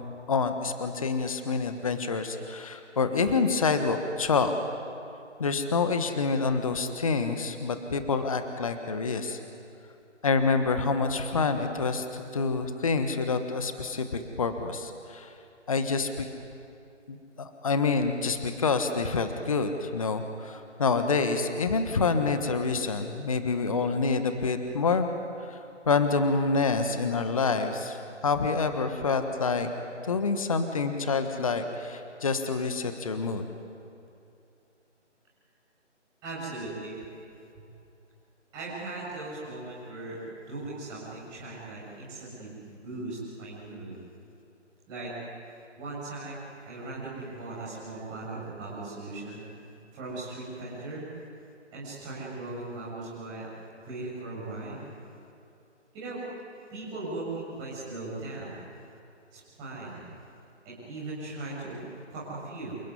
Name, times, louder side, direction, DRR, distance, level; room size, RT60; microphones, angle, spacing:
voice 1, 0.3-4.5 5.4-9.4 10.2-15.3 15.7-16.3 17.1-25.1 25.5-25.6 25.9-29.7 30.0-33.4, left 4 dB, 30° left, 8 dB, 1.3 m, -27 dB
voice 2, 36.2-37.0 37.5-37.6 38.5-40.2 40.5-43.9 44.9-45.1 45.8-49.4 49.9-51.0 51.7-53.5 53.8-54.8 55.9-56.2 56.7-58.6 59.3-60.0 60.6-61.8 62.1-62.8, right 2 dB, 10° right, -7 dB, 7.5 m, -38 dB
29.0 x 18.0 x 9.7 m, 2.8 s
figure-of-eight pair, 160°, 37 cm